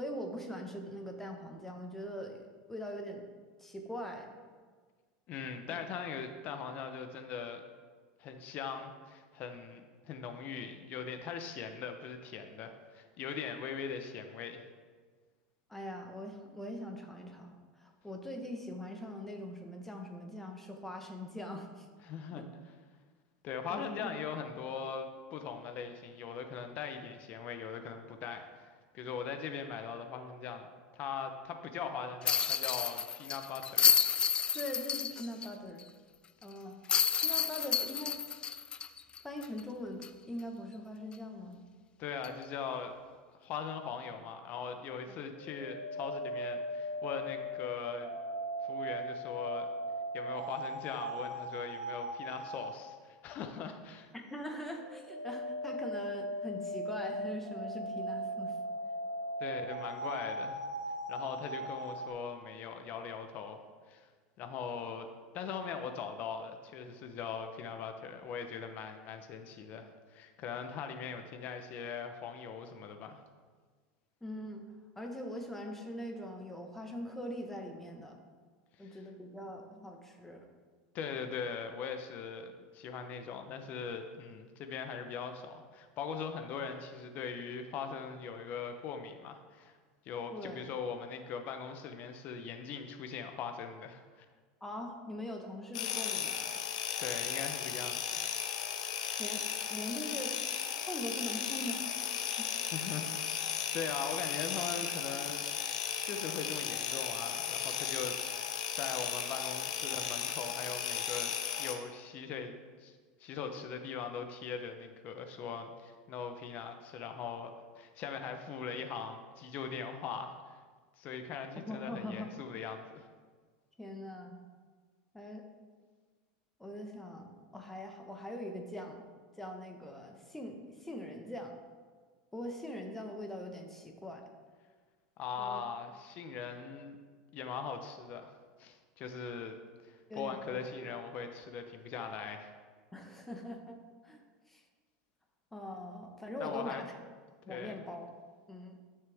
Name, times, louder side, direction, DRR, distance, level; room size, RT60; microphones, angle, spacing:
voice 1, 0.0-3.2 3.6-4.3 15.7-21.9 22.3-22.4 23.7-24.1 34.5-35.8 36.4-36.8 37.2-38.2 39.2-41.6 45.1-45.2 54.1-58.5 74.2-74.6 75.0-78.2 78.8-80.4 90.3-90.7 94.6-96.5 99.2-99.4 99.7-100.3 100.9-102.5 121.6-122.3 123.8-124.4 125.1-125.4 126.6-129.0 129.4-131.5 132.3-134.2 135.4-135.6 140.1-140.9 142.9-143.8 144.0-144.2 144.5-144.6 145.5-146.9 147.5-148.1 148.5-148.8, left 1 dB, 5° left, 2 dB, 1.3 m, -42 dB
voice 2, 5.3-7.6 8.2-14.6 22.0-22.4 23.4-33.9 42.0-42.9 43.4-48.1 48.6-49.7 50.1-54.1 59.4-60.6 61.1-63.6 63.9-64.1 64.4-65.1 65.3-73.2 78.8-79.0 80.9-89.7 90.0-94.2 97.0-98.2 102.7-105.4 106.0-112.5 112.8-117.5 117.8-120.6 121.0-123.1 135.2-137.0 137.3-138.3 138.6-139.6 139.8-142.5 146.4-146.8 147.5-147.8, left 6 dB, 45° left, 7 dB, 1.0 m, -41 dB
sound 1, 32.3-35.5 35.8-35.9 36.9-39.6 40.0-40.1 42.2-42.4, left 7 dB, 25° left, 0.3 m, -30 dB
sound 2, 45.4-52.7 54.8-62.1, equal, 75° right, 1.3 m, -38 dB
sound 3, 95.7-111.8, left 9 dB, 85° left, 1.0 m, -36 dB
12.5 x 6.6 x 3.6 m, 1.5 s
supercardioid pair, 120°, 4 cm